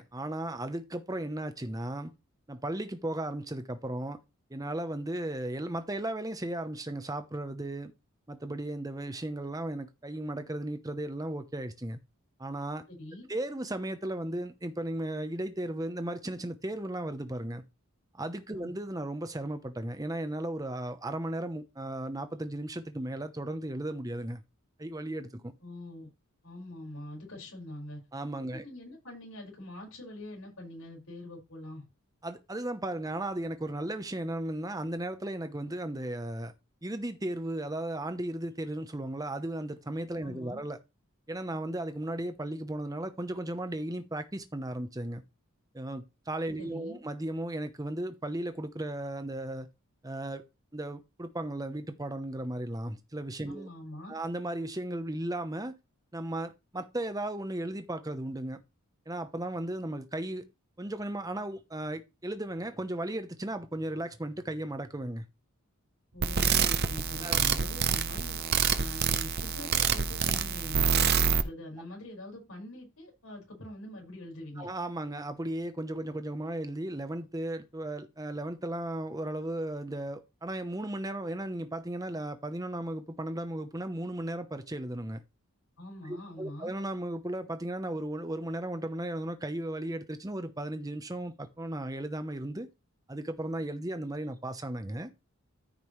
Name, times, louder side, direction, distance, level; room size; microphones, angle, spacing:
voice 1, 0.0-2.1 2.5-4.2 4.5-7.9 8.3-12.0 12.4-12.8 13.3-17.6 18.1-24.4 24.8-25.5 28.1-28.6 32.2-36.5 36.8-40.8 41.3-45.2 45.7-49.7 50.0-50.5 50.7-53.7 54.1-55.8 56.1-58.6 59.1-60.4 60.8-65.2 67.2-67.4 74.6-85.2 86.1-92.7 93.1-95.1, right 1 dB, 15° right, 0.8 m, -35 dB
voice 2, 12.9-13.3 18.6-18.7 25.6-26.1 26.4-28.0 28.5-31.8 40.2-40.6 46.6-47.0 53.5-54.2 66.1-68.4 68.7-74.7 85.8-86.7, left 1 dB, 75° left, 5.3 m, -44 dB
sound 1, 66.2-71.4, right 6 dB, 45° right, 0.7 m, -27 dB
13.5 x 5.3 x 3.2 m
head